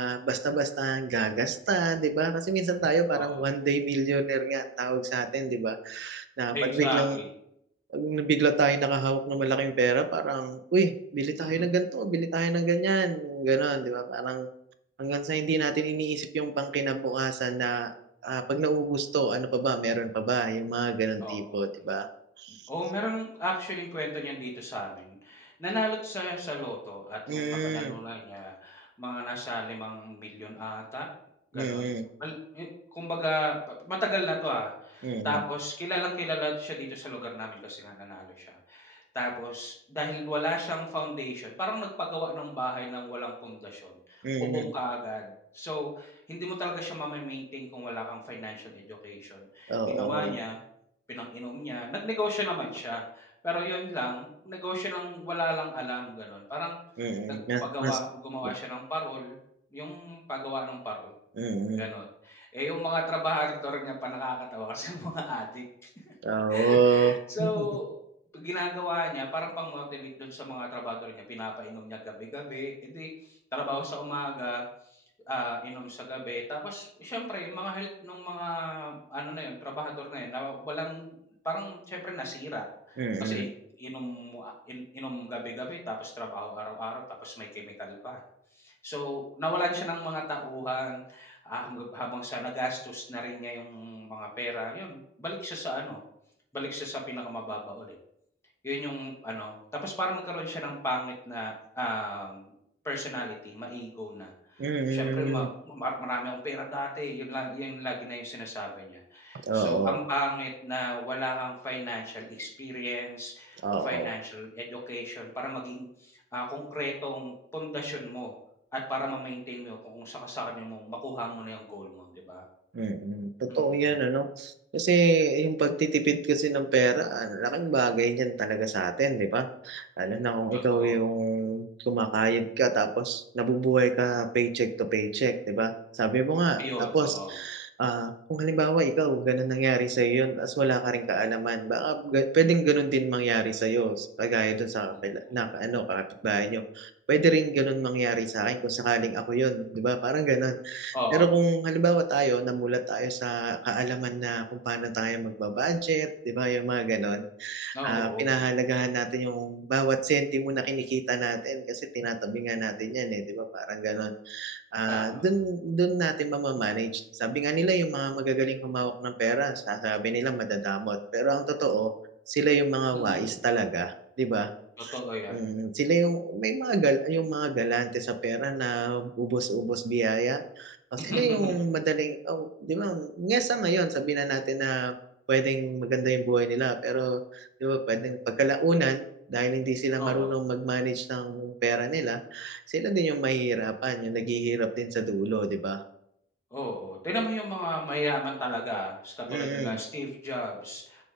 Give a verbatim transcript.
basta-basta gagasta, 'di ba? Kasi minsan tayo parang Oo. one day millionaire nga ang tawag sa'tin, 'di ba? Na 'pag biglang Exactly. 'pag bigla tayong nakahawak ng malaking pera parang, "Uy, bili tayo ng gan'to, bili tayo ng ganyan." Gano'n, 'di ba? Parang hanggang sa hindi natin iniisip yung pangkinabukasan na, ah, 'pag naubos 'to, ano pa ba, meron pa ba? Yung mga gano'ng Oo. tipo, 'di ba? Oo, merong actually kuwento niyan dito sa'min. Nanalo 'to sa sa lotto at yung Hmm, napanalunan niya mga nasa limang milyon ata, gano'n. mm, Well, eh, kumbaga pa matagal na 'to, ah. mm, Tapos kilalang-kilala siya dito sa lugar namin kasi nga nanalo siya. Tapos dahil wala siyang foundation, parang nagpagawa ng bahay ng walang pundasyon, bubong mm, kaagad. So, hindi mo talaga siya mama-maintain kung wala kang financial education. Ginawa oo, niya, pinang-inom niya, nagnegosyo naman siya, pero yun lang, negosyo ng wala lang alam, gano'n. Parang mm, mas mas nagpagawa gumawa siya ng parol, yung paggawa ng parol, mm, gano'n. Eh, yung mga trabahador niya pa nakakatawa kasi mga adik. oo. So, ginagawa niya parang pang-motivate dun sa mga trabahador niya, pinapainom niya gabi-gabi, eh, di trabaho sa umaga, ah, inom sa gabi. Tapos siyempre yung mga health nung mga ano na yun, trabahador na yun na walang parang siyempre nasira. Mm, Kasi inom mo a in inom gabi-gabi tapos trabaho araw-araw tapos may chemical pa. So, nawalan siya ng mga tauhan, ah, hanggang habang sa nagastos na rin niya yung mga pera, yun balik siya sa ano, balik siya sa pinakamababa ulit. Yun yung ano, tapos parang nagkaroon siya ng pangit na, um, personality, ma-ego na. Siyempre ma mm, mar marami akong pera dati, yun la yun lagi na yung sinasabi niya. So, oo, ang pangit na wala kang financial experience o oo, financial education para maging, ah, konkretong pundasyon mo at para ma-maintain mo kung saka-sakali mo makuha mo na yung goal mo, 'di ba? mm. Totoo yan Mm, ano, kasi yung pagtitipid kasi ng pera ang laking bagay niyan talaga sa'tin, 'di ba? Lalo na kung ikaw totoo. yung kumakayod ka tapos nabubuhay ka paycheck to paycheck, 'di ba? Sabi mo nga Ayun, tapos, oo. ah, kung halimbawa ikaw gano'n nangyari sa'yo yun ta's wala ka ring kaalaman baka ga puwedeng gano'n din mangyari sa'yo kagaya dun sa kakila na ano kapitbahay niyo. Puwede rin gano'n mangyari sa'kin kung sakaling ako yun, 'di ba, parang gano'n. Pero Oo, kung halimbawa tayo namulat tayo sa kaalaman na kung paano tayo magba-budget, 'di ba, yung mga gano'n. Ah, oo. pinahahalagahan natin yung bawat sentimo na kinikita natin kasi tinatabi nga natin 'yan, eh, 'di ba, parang gano'n. Ah, Tama. dun dun natin mama-manage. Sabi nga nila yung mga magagaling humawak ng pera sasabi nila madadamot, pero ang totoo sila yung mga wais Mm, talaga, 'di ba? totoo 'yan. Mm, sila yung may mga gal yung mga galante sa pera na ubos-ubos biyaya, o sila yung madaling oh, 'di ba, nga sa ngayon sabihin na natin na puwedeng maganda yung buhay nila pero 'di ba puwedeng pagkalaunan dahil hindi sila Oo, marunong mag-manage ng pera nila, sila din yung mahihirapan, yung naghihirap din sa dulo, 'di ba? oo. Tignan mo yung mga mayayaman talaga, katulad nila Mm, Steve Jobs.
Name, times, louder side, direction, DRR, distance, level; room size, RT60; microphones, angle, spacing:
voice 1, 0.0-7.2 7.9-14.5 15.0-17.9 18.2-22.1 22.4-22.6 27.3-28.0 31.5-32.0 35.0-35.4 44.2-44.7 49.7-50.3 57.0-58.0 58.4-58.5 61.4-61.9 66.2-67.7 83.0-83.5 104.6-105.5 109.4-110.0 113.6-114.1 122.7-171.9 172.3-174.5 174.8-175.0 175.3-185.0 185.3-189.0 189.3-195.8 199.3-199.8, right 4 dB, 65° right, 10 dB, 0.4 m, -27 dB
voice 2, 6.5-7.3 11.4-11.6 21.2-21.4 22.5-31.1 31.5-31.9 32.2-50.6 51.1-59.4 59.7-61.1 61.7-66.1 66.5-68.0 68.3-74.6 74.9-75.0 75.3-81.1 81.4-83.5 83.8-88.2 88.6-96.0 96.5-98.0 98.6-102.5 102.8-118.3 118.7-122.4 123.5-124.0 130.5-130.9 136.5-137.3 144.9-145.0 145.3-145.4 150.9-151.3 157.7-158.4 164.9-165.2 172.9-173.3 174.9-175.4 180.9-181.5 190.0-190.3 196.5-201.0, equal, 15° left, -1 dB, 1.2 m, -35 dB
5.1 x 4.1 x 4.8 m, 0.74 s
head